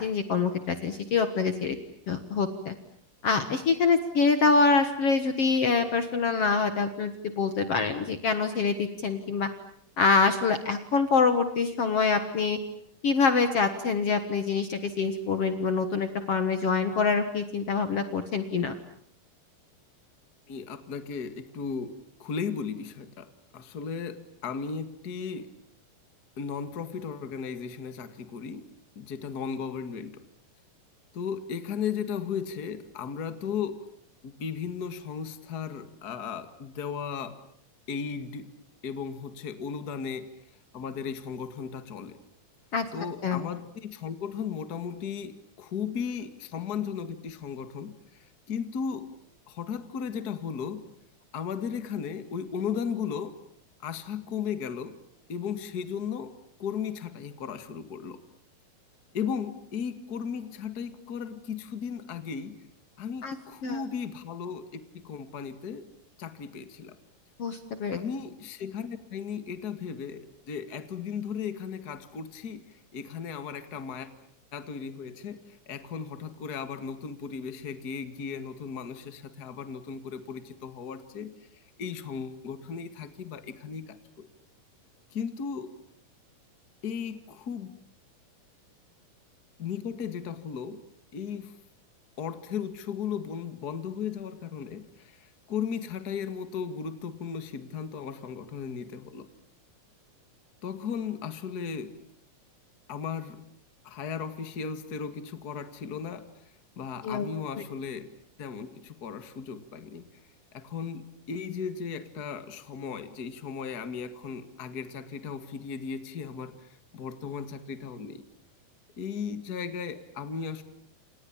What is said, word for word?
যে কর্মক্ষেত্রে আছেন সেটিও আপনাকে ছেড়ে দিতে হচ্ছে। আ সেখানে ছেড়ে দেওয়ার আসলে যদি অ্যা পার্সোনাল না হয় তারপরে যদি বলতে পারেন যে কেন ছেড়ে দিচ্ছেন কিংবা আ আসলে এখন পরবর্তী সময়ে আপনি কিভাবে চাচ্ছেন যে আপনি জিনিসটাকে চেঞ্জ করবেন কিংবা নতুন একটা ফার্মে জয়েন করার কি চিন্তা ভাবনা করছেন কিনা? আমি আপনাকে একটু খুলেই বলি বিষয়টা। আসলে আমি একটি নন প্রফিট অর্গানাইজেশনে চাকরি করি, যেটা নন গভর্নমেন্ট। তো এখানে যেটা হয়েছে, আমরা তো বিভিন্ন সংস্থার আ দেওয়া এইড এবং হচ্ছে অনুদানে আমাদের এই সংগঠনটা চলে। আচ্ছা, তো আচ্ছা। আমাদের এই সংগঠন মোটামুটি খুবই সম্মানজনক একটি সংগঠন। কিন্তু হঠাৎ করে যেটা হলো, আমাদের এখানে ওই অনুদানগুলো আসা কমে গেল এবং সেইজন্য কর্মী ছাঁটাই করা শুরু করলো। এবং এই কর্মী ছাঁটাই করার কিছুদিন আগেই আমি আচ্ছা, খুবই ভালো একটি কোম্পানিতে চাকরি পেয়েছিলাম। বুঝতে পেরেছি। আমি সেখানে যাইনি এটা ভেবে যে এতদিন ধরে এখানে কাজ করছি, এখানে আমার একটা মায়া তৈরি হয়েছে। এখন হঠাৎ করে আবার নতুন পরিবেশে গিয়ে গিয়ে নতুন মানুষের সাথে আবার নতুন করে পরিচিত হওয়ার চেয়ে এই সংগঠনেই থাকি বা এখানেই কাজ করি। কিন্তু এই খুব নিকটে যেটা হলো, এই অর্থের উৎসগুলো বন- বন্ধ হয়ে যাওয়ার কারণে কর্মী ছাঁটাইয়ের মতো গুরুত্বপূর্ণ সিদ্ধান্ত আমার সংগঠনে নিতে হলো। তখন আসলে আমার হায়ার অফিসিয়ালসদেরও কিছু করার ছিল না, বা জি, আমিও অবশ্যই। আসলে তেমন কিছু করার সুযোগ পাইনি। এখন এই যে যে একটা সময়, যেই সময়ে আমি এখন আগের চাকরিটাও ফিরিয়ে দিয়েছি, আমার বর্তমান চাকরিটাও নেই, এই জায়গায় আমি আসলে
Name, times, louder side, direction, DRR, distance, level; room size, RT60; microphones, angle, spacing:
voice 1, 0.0-1.8 2.1-2.7 3.2-9.5 10.0-12.6 13.0-18.8 42.7-42.9 43.2-43.4 63.2-63.4 63.6-63.8 67.4-68.0 107.0-107.3 107.6-107.7, left 4 dB, 50° left, 9 dB, 2.2 m, -25 dB
voice 2, 20.5-21.9 22.2-25.5 26.4-28.7 29.0-30.2 31.1-33.8 34.2-37.4 37.9-38.5 38.8-40.3 40.7-42.2 42.9-49.1 49.5-50.8 51.3-53.4 53.8-55.0 55.3-56.3 56.6-58.2 59.1-62.6 63.0-65.9 66.2-67.0 67.9-74.1 74.5-81.3 81.8-84.3 85.1-85.7 86.8-87.8 89.6-90.8 91.1-91.5 92.2-99.3 100.6-101.9 102.9-103.4 103.8-106.3 106.8-108.1 108.4-110.0 110.5-118.2 119.0-120.6, left 6 dB, 35° left, 10 dB, 2.0 m, -36 dB
29.0 x 28.5 x 7.3 m, 0.67 s
omnidirectional pair, 3.9 m